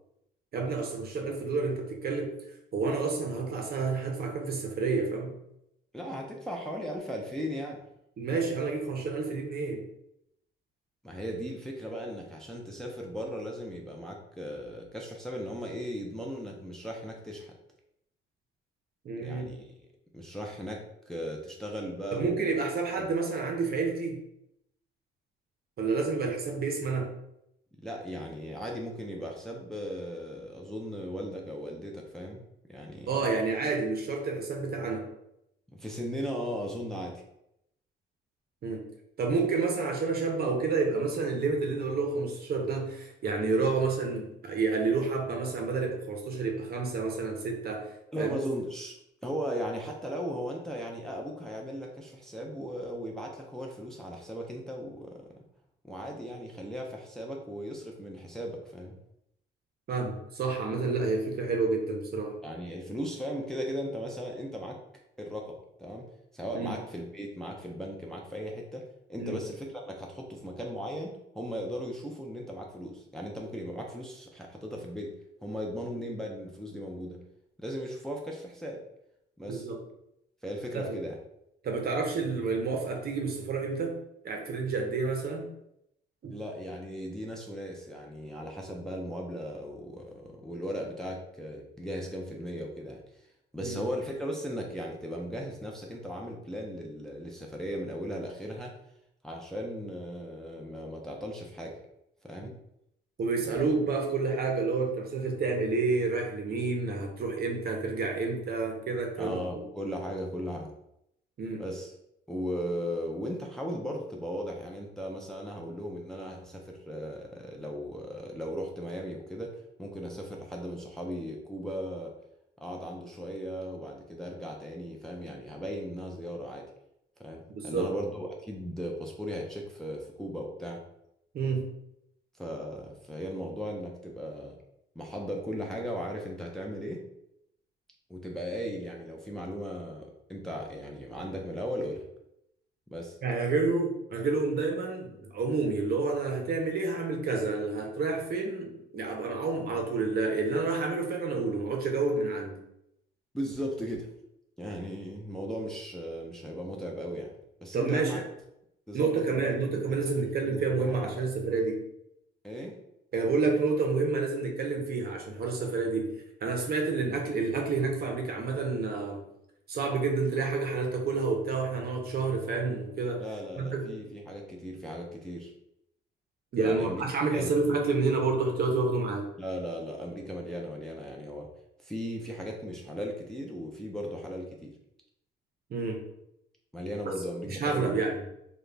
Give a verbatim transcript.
يا ابني اصل خمستاشر الف دولار انت بتتكلم، هو انا اصلا هطلع سنه هدفع كام في السفريه فاهم؟ لا، هتدفع حوالي ألف ألفين يعني. ماشي، انا اجيب خمستاشر الف دي منين؟ ما هي دي الفكرة بقى، انك عشان تسافر بره لازم يبقى معاك آه، كشف حساب، ان هم ايه يضمنوا انك مش رايح هناك تشحت امم. يعني، مش رايح هناك آه، تشتغل طب بقى ممكن و... يبقى حساب حد مثلا عندي في عيلتي، ولا لازم يبقى الحساب باسم انا؟ لا يعني عادي، ممكن يبقى حساب آه، اظن والدك او والدتك، فاهم اه يعني. يعني عادي مش شرط الحساب بتاعنا. في سننا اه اظن عادي. مم. طب ممكن مثلا عشان اشبع وكده يبقى مثلا الليميت اللي انت قلت له خمستاشر ده، يعني يراعوا مثلا يقللوه حبه، مثلا بدل يبقى خمستاشر يبقى خمسة مثلا ستة. لا ما فاهم؟ اظنش، هو يعني حتى لو هو انت يعني ابوك هيعمل لك كشف حساب و- ويبعت لك هو الفلوس على حسابك انت و... وعادي يعني يخليها في حسابك ويصرف من حسابك، فاهم. فاهم صح. عامة لا هي فكرة حلوة جدا بصراحة. يعني الفلوس فاهم كده كده، انت مثلا انت معاك الرقم تمام، سواء معاك مم. في البيت، معاك في البنك، معاك في اي حته، انت بس مم. الفكره انك هتحطه في مكان معين هم يقدروا يشوفوا ان انت معاك فلوس. يعني انت ممكن يبقى معاك فلوس ح- حاططها في البيت، هم يضمنوا منين بقى ان الفلوس دي موجوده؟ لازم يشوفوها في كشف حساب بس. بالظبط. فهي الفكره في لا. كده يعني. طب ما تعرفش الموافقة بتيجي من السفارة امتى؟ يعني في رينج قد ايه مثلا؟ لا يعني دي ناس وناس يعني، على حسب بقى المقابلة و- والورق بتاعك جاهز كام في المية وكده يعني. بس هو مم. الفكرة بس انك يعني تبقى مجهز نفسك انت وعامل بلان لل- للسفرية من اولها لاخرها، عشان آه، ما, ما تعطلش في حاجة، فاهم. وبيسألوك بقى في كل حاجة، اللي هو انت مسافر تعمل ايه، رايح لمين، هتروح امتى، هترجع امتى، كده الكلام ده اه كله. كل حاجة كل حاجة. مم. بس و... وانت حاول برضه تبقى واضح يعني. انت مثلا انا هقول لهم ان انا هسافر آه، لو لو رحت ميامي وكده، ممكن اسافر لحد من صحابي كوبا، اقعد عنده شوية وبعد كده ارجع تاني، فاهم يعني، هبين انها زيارة عادي، فاهم، لان انا بالظبط. برضه اكيد باسبوري هيتشيك في في كوبا وبتاع. مم. ف... فهي الموضوع انك تبقى محضر كل حاجة وعارف انت هتعمل ايه، وتبقى قايل يعني لو في معلومة انت يعني عندك من الاول قولها بس. يعني اجيلهم اجيلهم دايما عمومي، اللي هو انا هتعمل ايه هعمل كذا، اللي هتريح فين يعني ابقى معاهم على طول، اللي, اللي انا رايح اعمله فعلا اقوله، ما اقعدش اجود من عندي. بالظبط كده. يعني الموضوع مش مش هيبقى متعب قوي يعني، بس طب انت اهم حاجه ماشي. نقطة تظبط كمان نقطة كمان لازم نتكلم فيها مهمة عشان السفرية دي. ايه. يعني بقول لك نقطة مهمة لازم نتكلم فيها عشان حوار السفرية دي. أنا سمعت إن الأكل الأكل هناك في أمريكا عامة آه، صعب جدا تلاقي حاجة حلال تاكلها وبتاع، وإحنا هنقعد شهر فاهم وكده. لا لا لا، فأنت في في حاجات كتير، في حاجات كتير. يعني يعني ما بقاش امريكا عامل حسابي مليانه. في أكل من هنا برضه احتياطي واخده معايا. لا لا لا، امريكا مليانه مليانه يعني. هو في في حاجات مش حلال كتير، وفي برضه حلال كتير. امم. مليانه برضه بس امريكا مش هغلب خيرات. يعني.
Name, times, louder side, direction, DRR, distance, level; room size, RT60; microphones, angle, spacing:
voice 1, 0.5-2.3 2.7-5.3 8.2-9.8 19.0-19.5 22.1-24.2 25.8-27.1 33.1-35.1 38.6-38.9 39.2-47.9 48.2-48.3 59.9-62.3 66.5-66.8 69.2-69.4 79.5-79.8 80.7-81.0 81.6-84.0 84.2-85.5 86.2-86.4 93.6-93.9 102.4-102.5 103.2-109.4 111.4-111.6 127.6-127.9 131.3-131.6 143.2-152.6 157.7-158.2 158.9-161.8 163.1-166.1 166.4-169.2 169.7-173.2 173.6-173.9 176.5-179.3 185.7-186.0 187.5-188.2, right 4 dB, 50° right, 2 dB, 0.6 m, -29 dB
voice 2, 5.9-7.8 11.0-17.5 19.2-19.7 20.1-20.8 21.1-22.5 22.9-23.1 27.8-32.4 32.7-33.2 35.7-37.2 48.1-48.9 49.2-55.4 55.8-58.9 62.4-64.8 65.2-66.1 66.3-68.8 69.1-75.1 75.4-77.2 77.6-78.8 79.4-79.7 80.4-81.2 86.3-93.0 93.5-98.7 99.2-101.8 102.2-102.5 103.4-103.7 109.2-110.7 111.5-111.9 112.3-119.5 119.8-122.1 122.6-126.7 127.2-130.8 132.4-134.6 135.0-137.0 138.1-142.0 142.9-143.2 153.3-154.1 154.6-157.3 157.6-158.2 158.9-160.0 160.4-161.3 162.4-162.7 173.2-175.5 176.6-177.0 177.3-177.5 179.4-181.5 181.8-184.8 186.7-188.0, equal, 5° left, -1 dB, 0.4 m, -37 dB
2.3 x 2.1 x 3.2 m, 0.79 s
cardioid pair, 90°, 20 cm